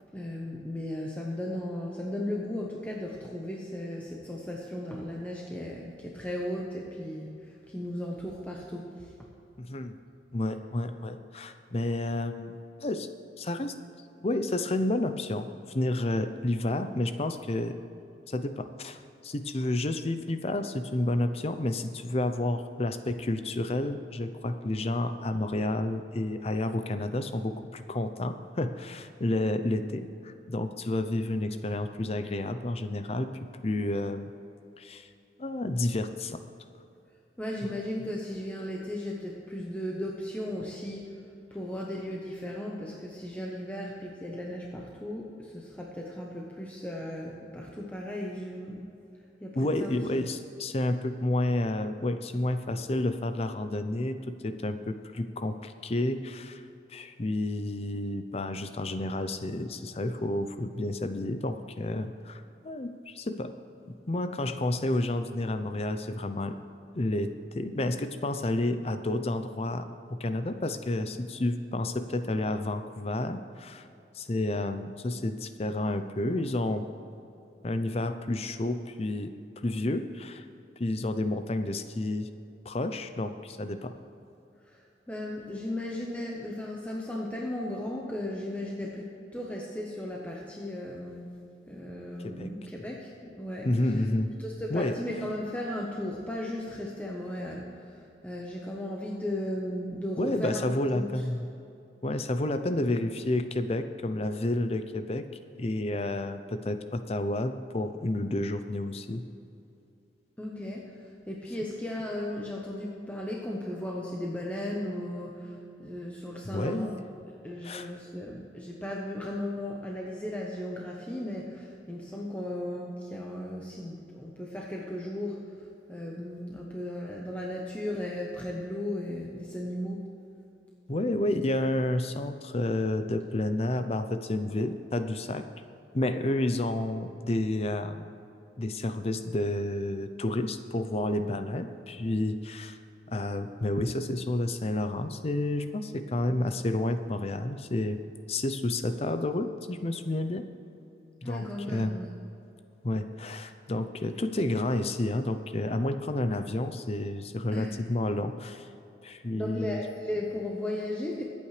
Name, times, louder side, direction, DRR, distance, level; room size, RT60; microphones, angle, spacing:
voice 1, 0.1-9.1 37.4-41.2 41.5-48.9 49.4-50.0 84.7-91.3 91.7-94.1 94.4-101.3 110.4-117.0 117.4-125.5 125.9-130.1 151.2-152.1 157.5-157.8 159.4-161.2, left 1 dB, 10° left, -3 dB, 0.9 m, -36 dB
voice 2, 9.6-9.9 10.3-13.1 13.4-13.8 14.2-15.5 15.7-17.7 18.3-33.3 33.6-34.3 34.8-35.1 35.4-36.4 49.5-56.6 56.9-63.5 64.1-66.5 66.9-67.3 67.5-73.9 74.1-76.8 77.6-79.3 79.6-80.5 80.8-82.3 82.7-83.9 92.2-92.5 93.6-94.3 94.7-95.0 100.2-101.4 102.0-105.2 105.6-109.2 116.5-116.9 117.6-117.9 130.9-135.4 135.9-138.1 138.6-142.8 143.1-148.0 148.3-150.5 151.2-152.0 152.8-158.7 159.0-159.8, left 1 dB, 35° left, 9 dB, 0.6 m, -30 dB
23.5 x 8.5 x 3.3 m, 2.7 s
head